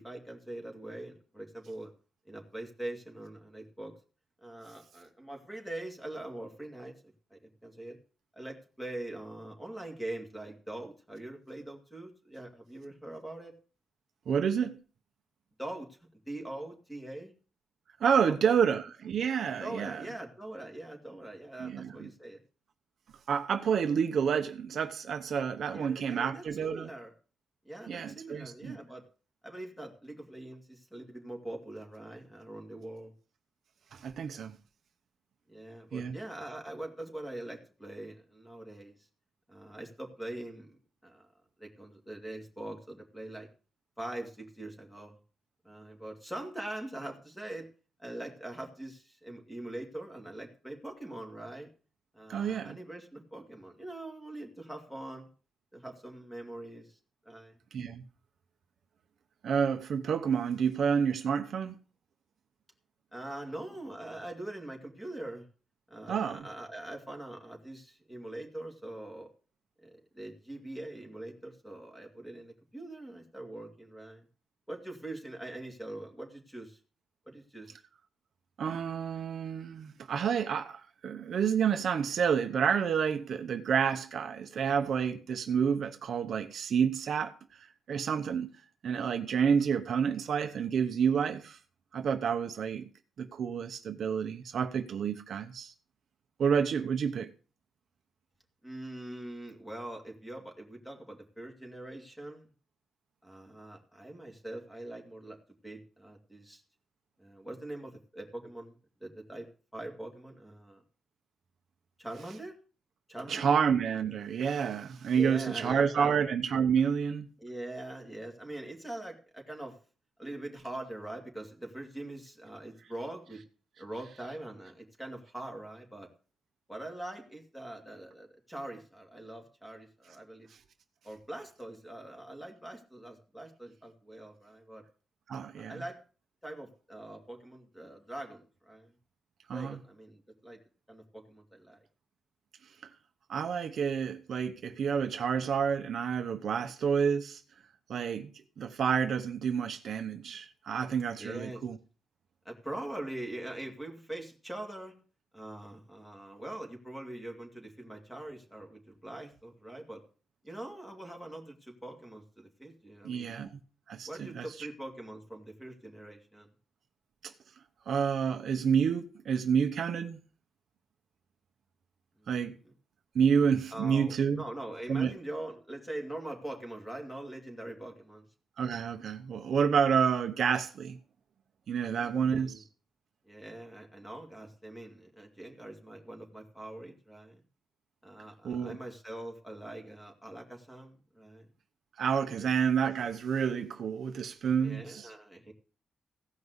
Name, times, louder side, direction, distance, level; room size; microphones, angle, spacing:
voice 1, 0.0-1.9 2.2-4.0 4.4-8.0 8.3-13.5 15.6-16.0 16.3-17.3 18.2-18.7 19.6-22.4 25.7-27.1 27.6-29.0 29.4-33.1 35.5-39.0 39.5-40.8 41.0-41.3 41.6-43.5 44.0-45.2 45.6-47.7 48.0-51.7 52.1-55.3 55.7-57.0 57.2-57.5 63.1-65.5 65.9-69.3 69.8-74.2 74.7-76.8 77.3-77.8 98.6-102.5 103.2-106.6 107.2-108.7 109.0-110.8 112.0-112.6 113.1-113.6 115.1-116.2 117.4-119.8 120.2-123.4 123.8-126.1 126.7-130.5 131.0-134.8 135.6-136.0 136.4-138.9 139.5-140.6 140.9-141.8 151.2-151.6 152.4-154.9 155.3-160.0 160.4-163.4 164.1-166.5 172.2-172.3 173.7-178.3 181.8-182.6 183.2-187.4 188.0-191.5 192.4-192.5 194.6-195.5, right 1 dB, 5° left, 2.6 m, -43 dB
voice 2, 14.3-14.8 18.0-20.0 21.6-22.1 23.3-26.9 27.9-28.8 33.9-34.6 35.9-36.2 52.3-52.8 57.7-58.0 59.4-61.8 66.1-66.5 78.6-88.5 88.8-91.6 91.9-92.9 93.2-95.7 96.4-97.3 113.3-117.3 135.3-135.8 139.5-139.8 143.3-147.4 147.9-148.3 148.6-151.8 163.0-163.6 163.9-164.7 167.2-167.3 167.9-170.2 172.3-172.6 173.1-174.4 174.9-175.1 178.6-181.0 181.7-182.6 188.4-188.8 192.0-195.1, right 7 dB, 55° right, 0.9 m, -29 dB
16.0 x 5.5 x 8.0 m
wide cardioid pair, 170°, 0 cm